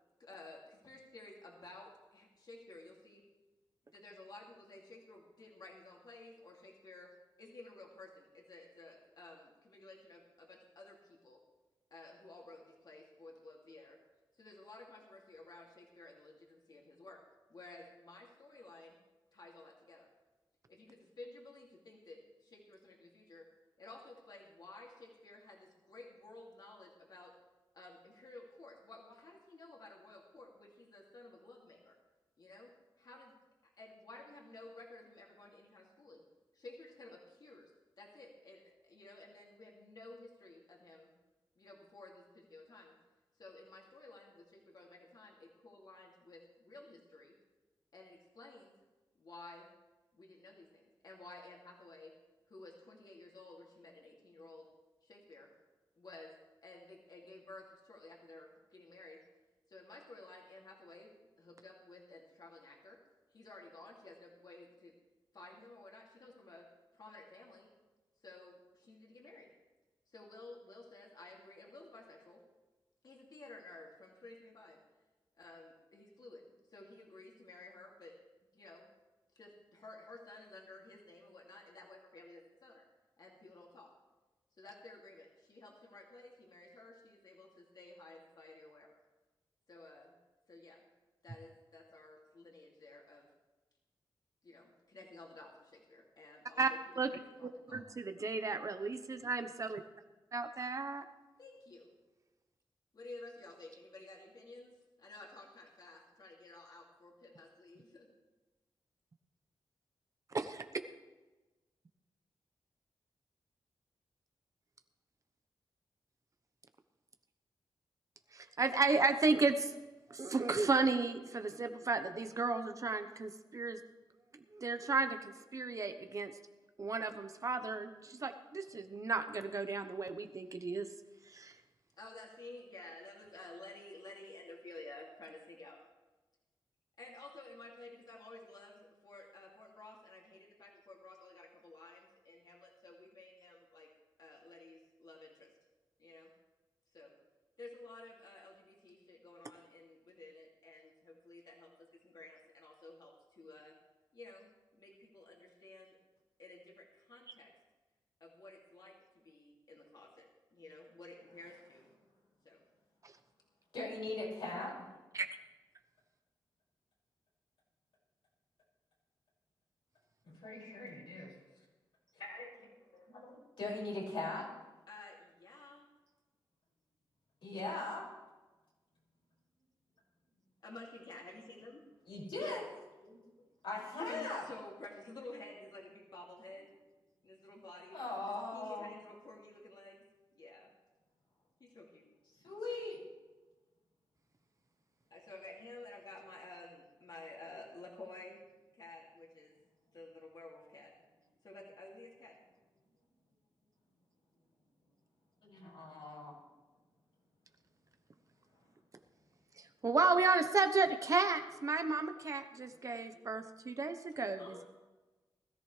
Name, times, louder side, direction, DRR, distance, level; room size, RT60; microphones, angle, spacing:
voice 1, 0.2-3.2 3.9-7.1 7.4-11.4 11.9-14.0 14.3-17.2 17.5-19.0 19.3-20.1 20.7-23.5 23.8-27.3 27.7-32.0 32.4-33.3 33.8-36.2 36.5-41.1 41.6-42.9 43.4-47.3 47.9-48.7 49.2-49.7 50.1-52.1 52.5-54.7 55.0-55.5 56.0-56.3 56.6-59.2 59.7-61.1 61.4-63.0 63.3-64.9 65.3-66.6 66.9-67.7 68.2-69.5 70.1-72.4 73.0-74.8 75.4-78.1 78.5-78.9 79.3-82.8 83.2-83.9 84.6-88.9 89.7-90.1 90.5-90.8 91.2-93.3 94.4-96.8 97.0-97.8 101.4-101.9 102.9-108.1 132.0-135.8 137.0-143.9 144.2-145.5 146.0-146.3 146.9-147.1 147.6-153.7 154.1-156.0 156.4-157.5 158.2-161.9 162.4-162.6 174.9-175.9 180.6-181.8 182.4-182.6 184.0-186.7 187.2-190.0 190.4-190.7 191.6-192.1 195.1-198.4 198.7-199.6 199.9-200.9 201.4-202.4 214.4-214.6, left 2 dB, 55° left, -1 dB, 2.6 m, -54 dB
voice 2, 96.6-97.1 97.4-99.8 100.3-101.0 110.3-110.6 118.3-119.7 120.1-123.8 124.5-126.3 126.8-130.9 131.3-131.5 165.1-165.3 209.6-214.6, right 3 dB, 40° right, 8 dB, 1.0 m, -33 dB
voice 3, 163.7-164.9 170.2-171.3 172.1-172.7 172.9-173.3 173.6-174.4 177.4-178.1 182.1-182.6 183.1-183.2 183.6-184.4 187.9-189.0 192.4-193.0 205.4-206.3, left 2 dB, 90° left, -4 dB, 6.0 m, -41 dB
20.5 x 14.0 x 3.3 m, 1.2 s
wide cardioid pair, 100°, 8 cm